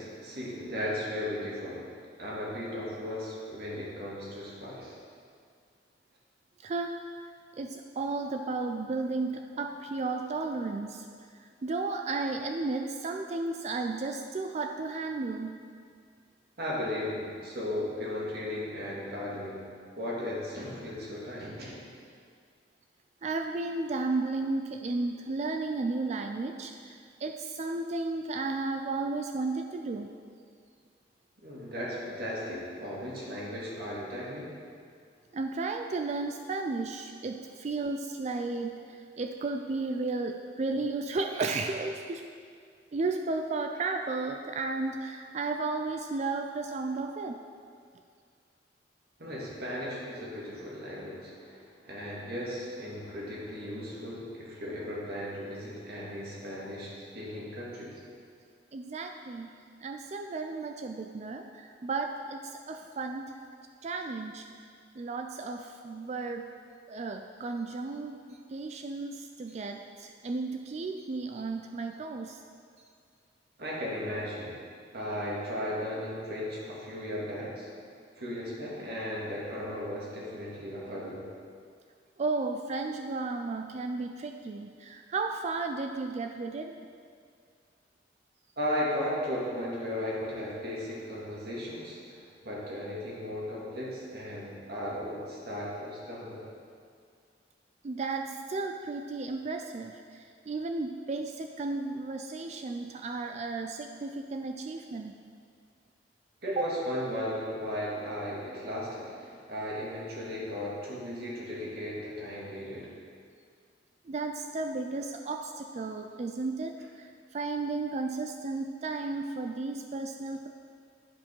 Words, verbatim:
See, that's where we differ. I'm a bit of worse when it comes to spice. Huh, it's all about building up your tolerance. Though I admit some things are just too hot to handle. I believe it. So, beyond reading and gardening, what else fills your time? I've been dabbling in learning a new language. It's something I have always wanted to do. Hmm, that's fantastic. Uh, which language are you tackling? I'm trying to learn Spanish. It feels like it could be real, really useful, useful for travel, and I've always loved the sound of it. No, Spanish is a beautiful language, and yes, incredibly useful if you ever plan to visit any Spanish speaking countries. Exactly. I'm still very much a beginner, but it's a fun challenge. Lots of verb uh, conjugations to get, I mean, to keep me on my toes. I can imagine. I tried learning French a few years back, few years back, and the grammar was definitely a hurdle. Oh, French grammar can be tricky. How far did you get with it? I got to a point where I could have basic conversations, but anything more complex, and I would start to stumble. That's still pretty impressive. Even basic conversations are a significant achievement. It was fun while while I it lasted. I eventually got too busy to dedicate the time needed. That's the biggest obstacle, isn't it? Finding consistent time for these personal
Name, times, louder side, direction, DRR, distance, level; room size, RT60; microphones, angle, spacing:
voice 1, 0.0-1.9 2.2-5.0 16.6-19.6 20.0-21.8 31.4-34.6 49.2-58.0 73.6-74.6 74.9-77.7 78.1-81.2 88.6-96.4 106.4-112.9, left 1 dB, 60° right, -5 dB, 2.2 m, -36 dB
voice 2, 6.6-7.0 7.6-11.1 11.6-15.6 23.2-30.1 35.3-42.3 42.9-47.4 58.7-59.5 59.8-63.3 63.8-64.4 65.0-66.5 66.9-68.2 68.5-72.4 82.2-86.7 97.8-105.1 106.5-106.6 114.1-120.5, right 3 dB, 40° right, 4 dB, 0.4 m, -33 dB
10.0 x 5.3 x 5.4 m, 2.2 s
head